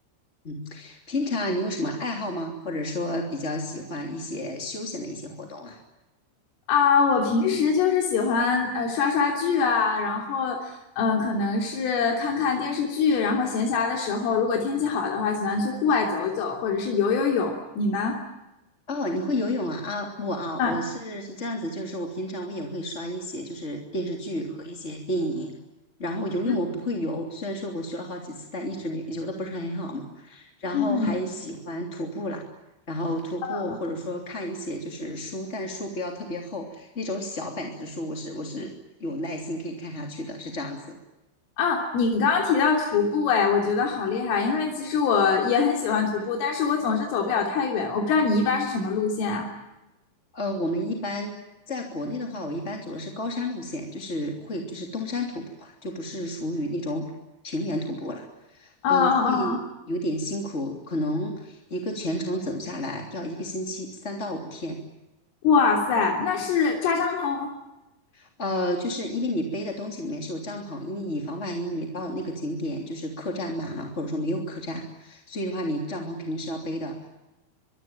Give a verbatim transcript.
嗯，平常你有什么爱好吗？或者说比较喜欢一些休闲的一些活动啊？啊，我平时就是喜欢呃刷刷剧啊，然后嗯、呃可能是看看电视剧，然后闲暇的时候，如果天气好的话，喜欢去户外走走，或者是游游泳。你呢？哦，你会游泳啊？啊，我啊，我嗯是是这样子，就是我平常我也会刷一些就是电视剧和一些电影，然后游泳我不会游，虽然说我学了好几次，但一直没游的不是很好嘛。然后还嗯，喜欢徒步啦，然后徒步或者说看一些就是书，但书不要特别厚，那种小本子书，我是我是有耐心可以看下去的，是这样子。啊，你刚刚提到徒步，哎，我觉得好厉害，因为其实我也很喜欢徒步，但是我总是走不了太远。我不知道你一般是什么路线啊？呃，我们一般在国内的话，我一般走的是高山路线，就是会就是登山徒步啊，就不是属于那种平原徒步了。哦呃，会哦有点辛苦，可能一个全程走下来要一个星期，三到五天。哦，哇塞，那是扎帐篷。呃，就是因为你背的东西里面是有帐篷，因为以防万一你到那个景点就是客栈满了，或者说没有客栈，所以的话你帐篷肯定是要背的。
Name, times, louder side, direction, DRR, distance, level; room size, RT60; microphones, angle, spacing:
voice 1, 0.4-5.8 18.9-25.5 26.0-32.4 32.9-38.7 39.0-41.0 50.3-51.3 51.7-57.1 57.4-59.6 59.9-64.8 68.1-77.1, left 1 dB, 20° left, 2 dB, 2.3 m, -31 dB
voice 2, 6.7-18.2 20.6-20.8 26.5-26.6 30.7-31.1 33.4-33.6 41.6-49.5 58.8-59.6 65.4-67.5, left 5 dB, 85° left, 1 dB, 5.8 m, -23 dB
24.5 x 24.0 x 9.0 m, 0.98 s
omnidirectional pair, 5.6 m